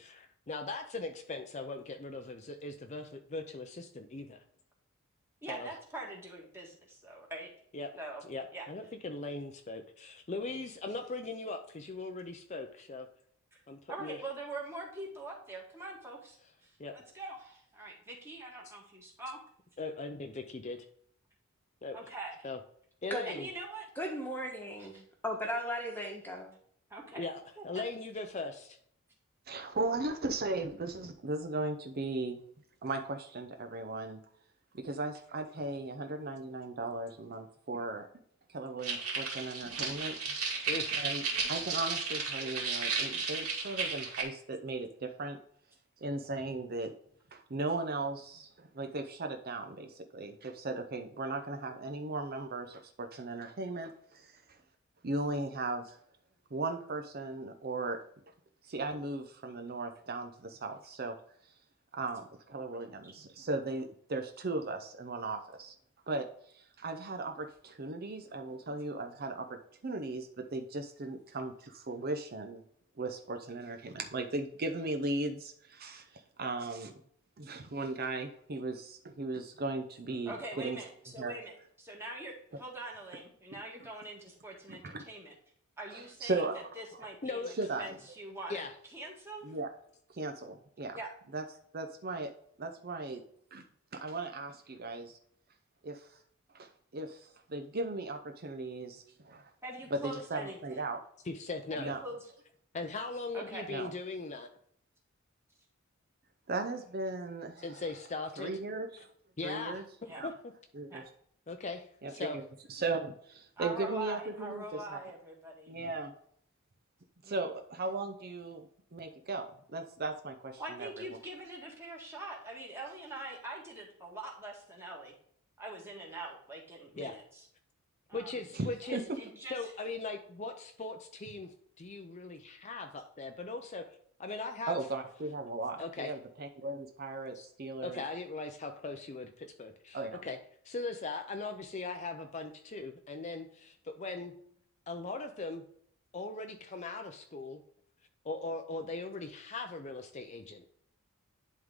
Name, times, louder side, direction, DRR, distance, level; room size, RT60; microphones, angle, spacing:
voice 1, 0.0-4.4 5.5-5.7 7.7-7.9 8.3-13.1 13.7-14.2 16.8-16.9 19.8-20.8 21.8-22.0 22.4-22.6 23.0-23.5 27.2-28.8 40.7-41.1 87.2-87.5 88.5-88.7 101.3-101.9 102.7-104.5 107.6-108.5 109.4-109.8 110.2-110.3 111.5-112.4 127.0-127.2 128.1-129.0 129.5-133.8 134.2-134.7 135.8-136.1 137.3-137.5 137.8-140.4 140.6-144.3 144.9-145.6 146.1-147.6 148.2-150.6, left 3 dB, 30° left, 5 dB, 0.5 m, -39 dB
voice 2, 5.4-7.5 8.0-8.2 8.5-8.7 13.5-13.6 13.9-19.4 21.9-22.5 23.2-23.9 24.8-25.0 26.9-27.3 27.6-27.8 63.0-63.1 80.2-85.3 85.8-86.5 86.7-88.6 88.9-89.5 90.9-91.1 99.6-100.8 101.7-102.2 103.3-103.6 110.0-110.2 110.9-111.0 113.6-115.7 117.2-117.5 120.6-125.1 125.6-127.4 128.1-128.3 128.8-129.7, right 2 dB, 10° right, -2 dB, 1.6 m, -44 dB
voice 3, 24.0-25.0 25.2-26.5, equal, 10° left, 2 dB, 1.3 m, -36 dB
voice 4, 29.5-32.4 32.8-34.2 34.7-38.1 38.5-40.2 41.0-41.2 41.5-45.4 46.0-46.9 47.3-54.3 55.0-56.0 56.5-58.0 58.6-61.1 61.9-65.7 66.1-66.3 66.5-72.6 73.0-76.9 77.4-80.8 81.2-81.4 84.7-85.0 85.9-86.8 87.6-88.0 89.4-89.7 90.1-91.0 91.3-91.4 91.7-92.3 92.6-93.2 93.5-93.6 93.9-95.2 95.8-96.2 96.5-99.5 99.9-101.0 101.8-102.0 103.7-103.9 106.5-107.8 108.4-109.1 109.4-109.8 110.2-110.3 110.7-111.0 112.0-112.4 112.7-115.0 115.7-116.1 117.2-118.7 118.9-121.1 128.5-129.0 134.7-138.0 139.9-140.2, right 2 dB, 45° right, 6 dB, 0.6 m, -37 dB
sound 1, 38.8-44.2, right 4 dB, 85° right, 2.3 m, -34 dB
11.0 x 3.7 x 3.6 m, 0.64 s
head